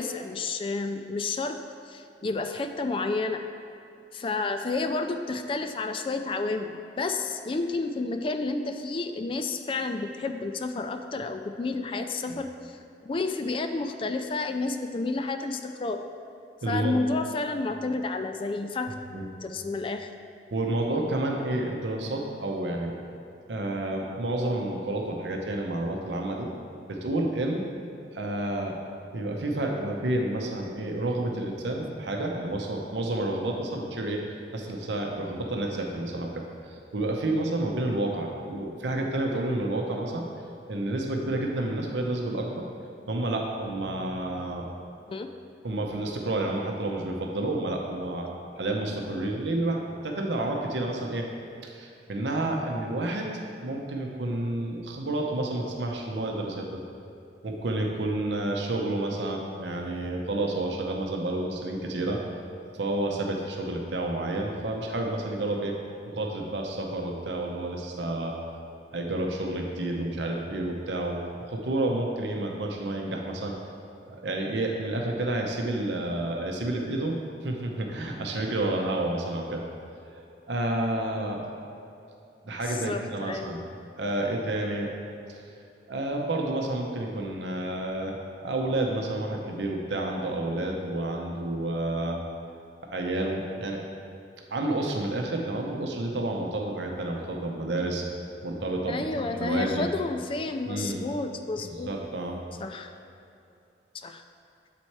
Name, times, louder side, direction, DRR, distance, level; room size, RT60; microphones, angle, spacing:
voice 1, 0.0-1.6 1.9-3.4 4.1-12.8 13.1-16.0 16.7-18.9 19.4-20.1 45.1-45.3 59.2-59.4 82.7-83.6 98.9-101.9 102.6-102.9 103.9-104.2, left 3 dB, 30° left, 7 dB, 0.3 m, -30 dB
voice 2, 16.6-16.9 19.1-19.3 20.5-22.9 23.5-26.5 26.9-27.6 28.1-28.8 29.1-34.2 34.5-40.2 40.7-42.6 43.1-44.7 45.6-48.3 48.6-51.3 51.6-53.3 53.6-56.8 57.4-62.2 62.8-65.7 66.1-68.3 68.9-73.5 74.1-77.1 77.4-79.6 80.5-81.4 82.4-83.6 84.0-84.9 85.9-92.2 92.8-93.8 94.5-98.0 98.4-99.9 100.7-101.0 101.7-102.4, right 1 dB, 85° right, 1 dB, 0.7 m, -30 dB
7.6 x 4.3 x 4.6 m, 2.6 s
head